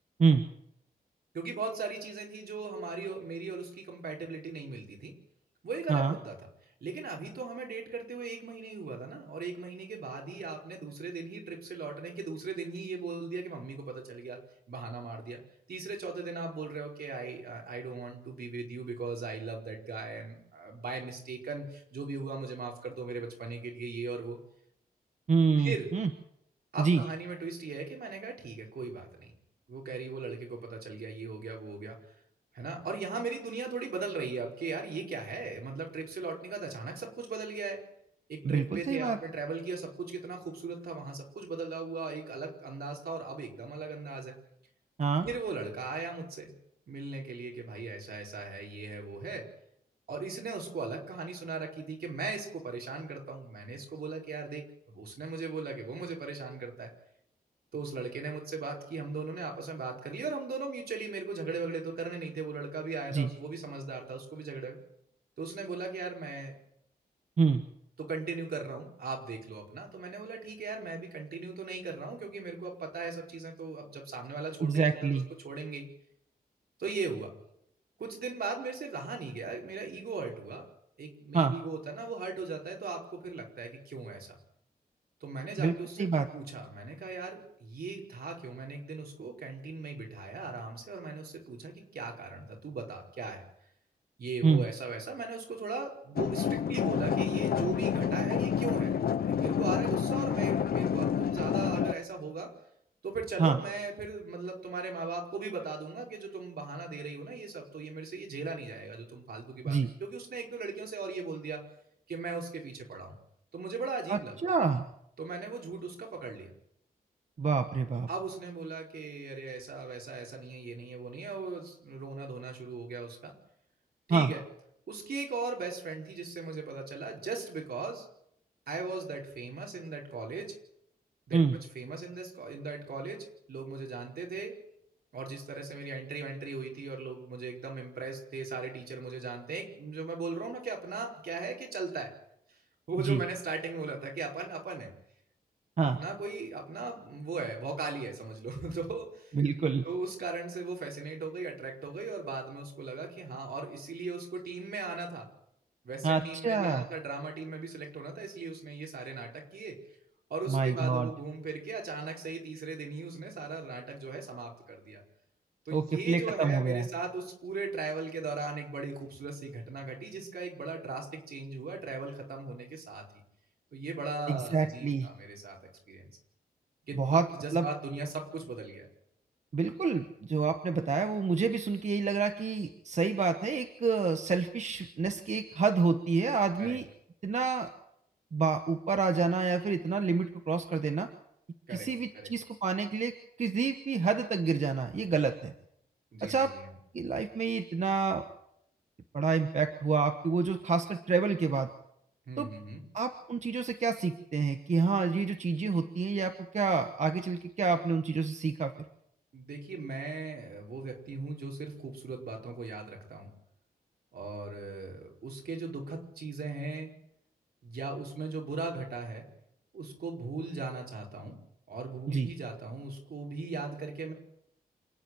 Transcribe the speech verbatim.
हुँ, क्योंकि बहुत सारी चीज़ें थी जो हमारी औ मेरी और उसकी कंपैटिबिलिटी नहीं मिलती थी। वो एक अलग हाँ, मुद्दा था। लेकिन अभी तो हमें डेट करते हुए एक महीने ही हुआ था ना, और एक महीने के बाद ही आपने दूसरे दिन ही ट्रिप से लौटने के दूसरे दिन ही ये बोल दिया कि मम्मी को पता चल गया, बहाना मार दिया। तीसरे चौथे दिन आप बोल रहे हो कि आई अ, I don't want to be with you because I love that guy and a, by mistaken जो भी हुआ मुझे माफ़ कर दो मेरे बचपने के लिए ये और वो। हुँ, फिर हुँ, अब जी, कहानी में ट्विस्ट ये है कि मैंने कहा ठीक है, कोई बात नहीं। वो कह रही है वो लड़के को पता चल गया, ये हो गया, वो हो गया, है ना? और यहाँ मेरी दुनिया थोड़ी बदल रही है अब कि यार ये क्या है? मतलब ट्रिप से लौटने के बाद अचानक सब कुछ बदल गया है। एक ट्रिप बिल्कुल पे थे, सही बात। आपने ट्रैवल किया, सब कुछ कितना खूबसूरत था, वहाँ सब कुछ बदला हुआ, एक अलग अंदाज़ था और अब एकदम अलग अंदाज़ है। हाँ, फिर वो लड़का आया मुझसे मिलने के लिए कि भाई ऐसा-ऐसा है, ये है, वो है। और इसने उसको अलग कहानी सुना रखी थी कि मैं इसको परेशान करता हूँ। मैंने इसको बोला कि यार देख, उसने मुझे बोला कि वो मुझे परेशान करता है। तो उस लड़के ने मुझसे बात की, हम दोनों ने आपस में बात कर ली और हम दोनों म्यूचुअली, मेरे को झगड़े-वगड़े तो करने नहीं थे, वो लड़का भी आया था, जी, उस वो भी समझदार था, उसको भी झगड़े, तो उसने बोला कि यार मैं हुँ, तो कंटिन्यू कर रहा हूँ, आप देख लो अपना। तो मैंने बोला ठीक है यार, मैं भी कंटिन्यू तो नहीं कर रहा हूँ क्योंकि मेरे को अब पता है सब चीज़ें, तो अब जब सामने वाला छोड़ने नहीं आया तो इग्ज़ैक्टली। उसको छोड़ेंगे ही। तो ये हुआ। कुछ दिन बाद मेरे से रहा नहीं गया, मेरा ईगो हर्ट हुआ। एक हाँ, मेल ईगो होता है ना, वो हर्ट हो जाता है तो आपको फिर लगता है कि क्यों ऐसा? तो मैंने जाके बिल्कुल उससे सही बात। पूछा, मैंने कहा यार ये था क्यों? मैंने एक दिन उसको कैंटीन में ही बिठाया आराम से और मैंने उससे पूछा कि क्या कारण था? तू बता क्या है? ये हुँ, वो ऐसा-वैसा, मैंने उसको थोड़ा वो स्ट्रिक्टली बोला कि ये जो भी घटा है ये क्यों है? मेरे को आ रहा है गुस्सा और मैं मेरे को अब तुम ज़्यादा अगर ऐसा होगा तो फिर चलो हाँ, मैं फिर मतलब तुम्हारे माँ-बाप को भी बता दूँगा कि जो तुम बहाना दे रही हो ना ये सब, तो ये मेरे से ये झेला नहीं जाएगा जो तुम फालतू की जी। बातें, क्योंकि उसने एक दो लड़कियों से और ये बोल दिया कि मैं उसके पीछे पड़ा हूँ। तो मुझे बड़ा अजीब लगा। अच्छा! तो मैंने वो झूठ उसका पकड़ लिया। बाप रे बाप! अब उसने बोला कि अरे ऐसा वैसा, ऐसा नहीं है, ये नहीं है, वो नहीं है, वो स रोना-धोना शुरू हो गया उसका। हाँ, ठीक है। उसकी एक और बेस्ट फ्रेंड थी जिससे मुझे पता चला, just because I was that famous in that college, that hmm, much famous in this in that college, लोग मुझे जानते थे और जिस तरह से मेरी एंट्री-वैंट्री हुई थी और लोग मुझे एकदम इम्प्रेस थे, सारे टीचर मुझे जानते हैं। जो मैं बोल रहा हूँ ना कि अपना क्या है कि चलता है। वो जो जी, मैंने स्टार्टिंग में बोला था कि अपन अपन है। हाँ, अपना कोई अपना वो है, भौकाली है समझ लो। तो बिल्कुल। तो उस कारण से वो फ़ैसिनेट हो गई, अट्रैक्ट हो गई और बाद में उसको लगा कि हाँ, और इसीलिए उसको टीम में आना था। वैसे टीम में अच्छा! भी आना था, ड्रामा टीम में भी सिलेक्ट होना था, इसलिए उसने ये सारे नाटक किए और उसके माय बाद वो गॉड! घूम फिर के अचानक से ही तीसरे दिन ही उसने सारा नाटक जो है समाप्त कर दिया। तो ओके, ये प्ले जो खत्म है हो मेरे गया। साथ उस पूरे ट्रैवल के दौरान एक बड़ी खूबसूरत सी घटना घटी जिसका एक बड़ा ड्रास्टिक चेंज हुआ ट्रैवल खत्म होने के साथ ही। तो ये बड़ा अजीब इग्ज़ैक्टली था मेरे साथ एक्सपीरियंस कि बहुत वक़्त मतलब जज़्बात दुनिया सब कुछ बदल गया। बिल्कुल, जो आपने बताया वो मुझे भी सुन के यही लग रहा कि सही बात है, एक सेल्फिशनेस की एक हद होती है, आदमी करेक्ट, इतना बा ऊपर आ जाना या फिर इतना लिमिट को क्रॉस कर देना, कि किसी करेक्ट, भी चीज़ करेक्ट। को पाने के लिए किसी भी हद तक गिर जाना, ये गलत है। जी, अच्छा, जी, जी। आपकी लाइफ़ में ये इतना बड़ा इम्पैक्ट हुआ आपकी वो जो खासकर ट्रैवल के बाद, हुँ, तो हुँ, हुँ। आप उन चीज़ों से क्या सीखते हैं कि हाँ, ये जो चीज़ें होती हैं, ये आपको क्या आगे चल के क्या आपने उन चीज़ों से सीखा फिर? देखिए, मैं वो व्यक्ति हूँ जो सिर्फ़ खूबसूरत बातों को याद रखता हूँ और उसके जो दुखद चीज़ें हैं या उसमें जो बुरा घटा है, उसको भूल जाना चाहता हूँ और भूल जी। ही जाता हूँ। उसको भी याद करके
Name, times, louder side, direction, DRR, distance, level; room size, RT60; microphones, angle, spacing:
voice 1, 1.3-5.1 5.6-6.4 6.8-14.4 14.7-15.4 15.7-24.4 25.6-25.9 26.7-29.3 29.7-32.0 32.5-37.8 38.3-44.3 45.2-46.5 46.9-49.4 50.1-56.9 57.7-64.8 65.4-66.6 68.0-75.1 75.4-75.9 76.8-77.3 78.0-80.7 81.0-84.4 85.2-86.1 86.3-93.4 94.2-98.9 99.2-102.5 103.0-111.6 112.1-113.2 113.5-114.4 115.2-116.5 118.1-123.3 124.1-124.4 124.9-128.1 128.7-130.5 131.3-131.4 131.7-134.5 135.1-142.1 142.9-144.9 145.8-149.4 149.8-155.3 155.8-159.7 160.3-165.0 165.6-173.0 173.7-175.6 175.9-176.1 176.9-178.9 186.6-186.8 191.7-191.9 192.1-192.3 196.1-196.7 202.3-202.8 209.3-213.3 214.1-216.9 217.6-219.2 219.7-221.4 221.7-224.1, right 4 dB, 75° right, 0 dB, 4.9 m, -38 dB
voice 2, 25.3-26.1 26.8-27.0 38.4-39.2 45.0-45.3 63.1-63.3 67.4-67.6 74.6-75.3 81.3-81.5 85.6-86.3 94.4-94.7 103.4-103.6 109.6-109.9 114.1-114.8 117.4-118.1 124.1-124.3 131.3-131.5 143.0-143.2 145.8-146.0 149.3-149.8 156.0-156.9 160.5-161.1 165.7-166.9 174.3-175.1 176.9-177.3 177.5-177.7 179.5-186.8 187.2-187.7 188.3-191.1 191.7-193.1 193.4-195.5 196.2-196.5 196.9-198.2 199.1-201.7 202.4-202.5 202.9-208.7 222.1-222.3, right 5 dB, 45° right, 7 dB, 1.2 m, -28 dB
sound 1, 96.2-101.9, left 8 dB, 70° left, 0.7 m, -29 dB
27.5 x 10.0 x 9.4 m, 0.74 s
wide cardioid pair, 160°, 16 cm